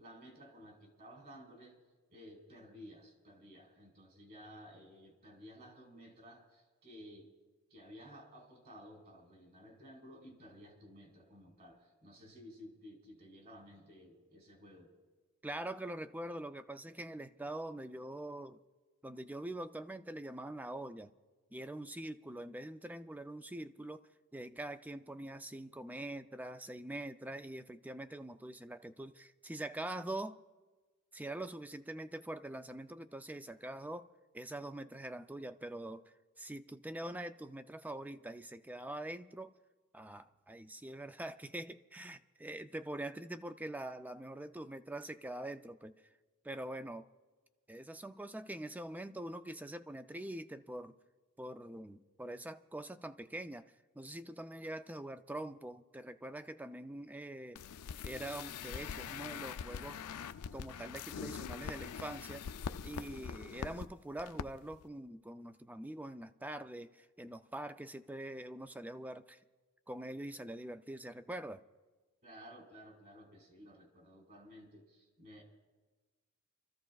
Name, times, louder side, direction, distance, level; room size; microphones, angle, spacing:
voice 1, 0.0-1.8 2.1-7.3 7.7-14.9 72.2-75.4, equal, 45° right, 4.6 m, -55 dB
voice 2, 15.4-18.6 19.0-21.1 21.5-24.0 24.3-30.4 31.1-34.1 34.3-36.0 36.4-39.5 39.9-45.9 46.4-47.1 47.7-51.0 51.4-53.7 54.0-57.6 58.0-60.0 60.5-62.5 62.8-69.4 69.9-71.6, right 1 dB, 5° right, 0.4 m, -44 dB
sound 1, 57.6-63.9 64.2-64.5 64.7-64.8, left 7 dB, 85° left, 0.4 m, -43 dB
30.0 x 14.5 x 2.4 m
head